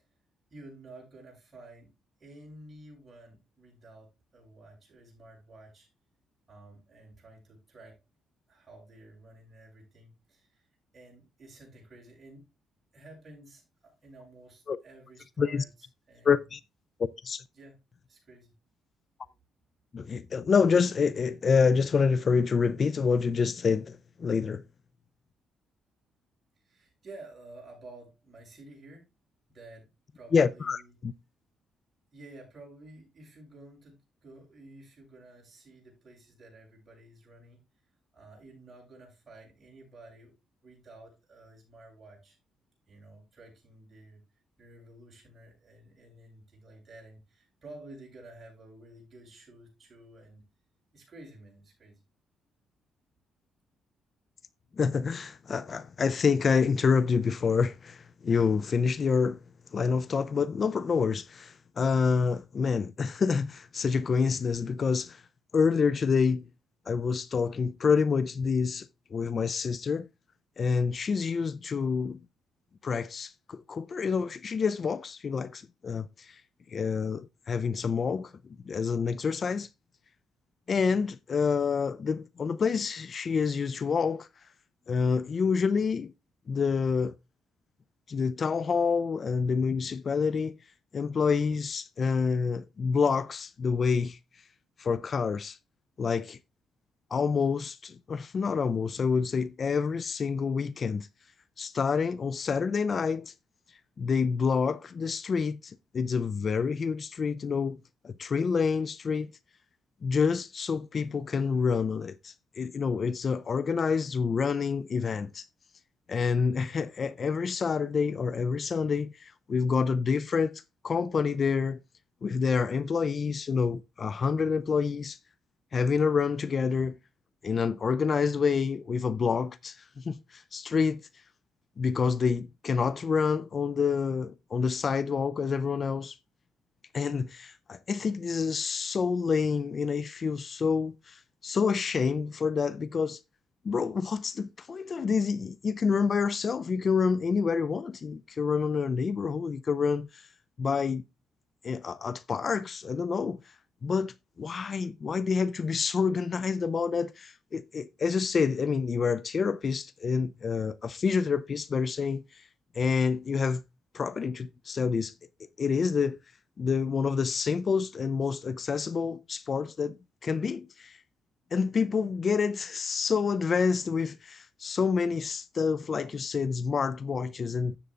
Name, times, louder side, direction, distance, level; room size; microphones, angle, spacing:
voice 1, 0.5-1.9 2.2-5.9 6.5-8.0 8.5-10.6 10.9-12.4 12.9-15.7 16.1-16.3 17.6-17.8 18.1-18.5 26.6-29.1 29.5-30.9 32.1-37.6 38.1-40.3 40.6-42.4 42.9-44.2 44.6-50.4 50.9-52.0, right 2 dB, 35° right, 7.2 m, -51 dB
voice 2, 16.2-16.6 17.0-17.4 19.9-24.6 30.3-31.1 54.8-59.4 59.7-65.2 65.5-66.4 66.9-70.1 70.6-72.2 72.8-76.4 76.7-79.7 80.7-84.3 84.9-86.1 86.5-87.1 88.1-90.5 90.9-94.2 94.8-95.6 96.0-96.4 97.1-101.1 101.6-103.3 104.0-107.8 108.0-109.3 110.0-115.5 116.1-121.8 122.2-125.2 125.7-127.0 127.4-131.0 131.8-136.2 136.9-143.2 143.6-150.3 150.6-151.0 151.6-153.4 153.8-162.5 162.7-163.6 163.9-165.1 165.6-166.2 166.6-170.0 170.2-171.0 171.5-177.8, left 5 dB, 45° left, 0.4 m, -28 dB
12.5 x 8.0 x 2.5 m
cardioid pair, 90°, 0 cm